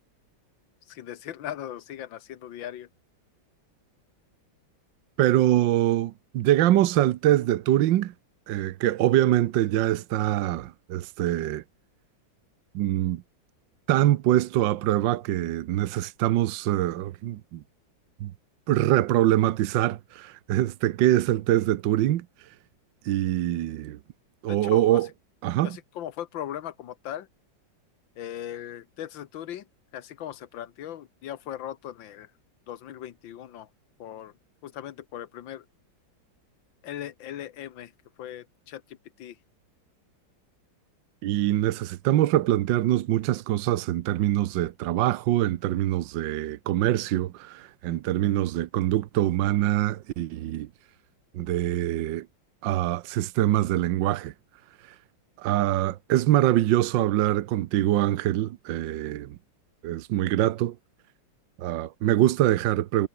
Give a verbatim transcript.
sin decir nada, lo sigan haciendo diario. Pero llegamos al test de Turing, eh, que obviamente ya está este, mm, tan puesto a prueba que necesitamos eh, reproblematizar este, qué es el test de Turing y... De hecho, o- así, o- ajá, así como fue el problema como tal, el test de Turing, así como se planteó, ya fue roto en el dos mil veintiuno por justamente por el primer L L M que fue ChatGPT. y necesitamos replantearnos muchas cosas en términos de trabajo, en términos de comercio, en términos de conducta humana y de ah, sistemas de lenguaje. Ah, es maravilloso hablar contigo, Ángel. Eh, es muy grato. Ah, me gusta dejar preguntas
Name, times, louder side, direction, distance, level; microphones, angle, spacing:
voice 1, 0.9-2.9 24.5-25.0 25.6-27.3 28.2-29.7 29.9-32.3 32.7-33.7 34.0-34.3 34.6-35.7 36.8-37.9 38.2-39.4, left 11 dB, 75° left, 1.8 m, -38 dB
voice 2, 5.2-8.1 8.5-11.6 12.7-13.2 13.9-17.6 18.2-18.3 18.7-22.2 23.0-24.0 24.4-25.1 25.4-25.8 41.2-50.7 51.3-52.3 52.6-54.3 55.4-59.4 59.8-60.7 61.6-63.1, right 13 dB, 75° right, 1.5 m, -24 dB
omnidirectional pair, 2.1 m